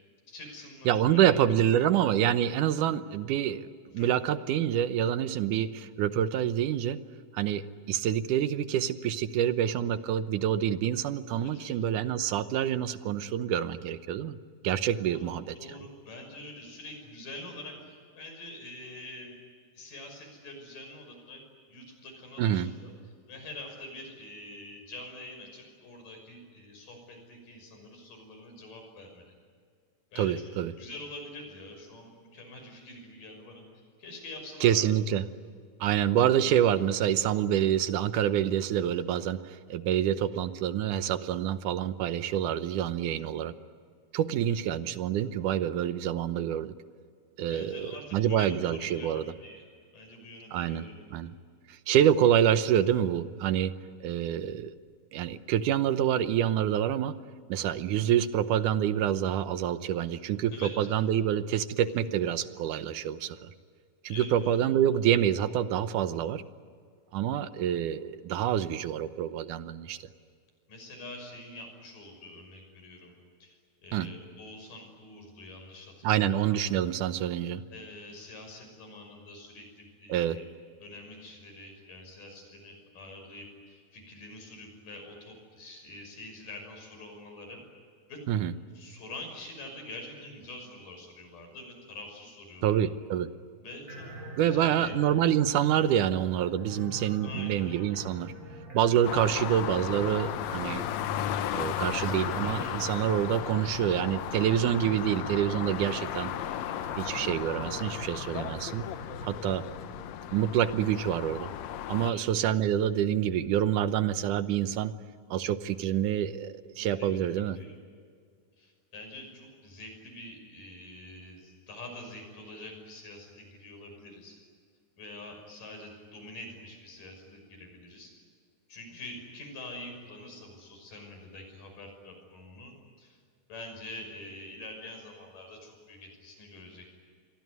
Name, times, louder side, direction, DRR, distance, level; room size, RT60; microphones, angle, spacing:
voice 1, 0.3-1.3 1.7-1.9 4.0-4.1 11.3-11.7 15.0-19.3 19.7-21.4 21.7-22.9 23.3-29.2 30.1-30.4 30.8-33.6 34.0-34.9 43.0-43.3 44.4-44.6 47.5-51.0 60.5-60.7 61.9-62.0 64.1-64.6 70.7-73.1 73.4-76.6 77.7-80.4 80.8-87.6 88.1-88.3 88.7-92.8 93.6-94.1 94.4-94.9 97.2-97.9 101.9-102.8 106.5-106.8 112.0-112.3 116.8-117.8 118.6-124.4 125.0-128.1 128.7-133.2 133.5-136.9, left 2 dB, 90° left, 4 dB, 7.6 m, -46 dB
voice 2, 0.9-3.7 3.9-7.0 7.3-14.4 14.6-15.6 22.4-22.7 30.2-30.7 34.6-35.3 35.8-43.5 44.1-46.7 47.4-49.2 50.5-51.3 51.7-53.7 54.0-54.7 55.1-57.2 57.5-63.5 64.0-66.4 67.1-70.0 73.9-74.1 76.0-77.6 80.1-80.4 88.3-88.5 92.6-93.3 94.4-98.3 98.7-100.9 101.5-106.3 107.0-108.9 109.2-109.6 110.3-111.5 111.9-115.0 115.3-117.6, right 10 dB, 75° right, 12 dB, 2.4 m, -27 dB
sound 1, 93.9-110.1, equal, 20° right, 8.3 m, -44 dB
sound 2, 99.0-112.1, left 11 dB, 70° left, 1.9 m, -35 dB
28.0 x 22.5 x 9.5 m, 2.1 s
omnidirectional pair, 3.7 m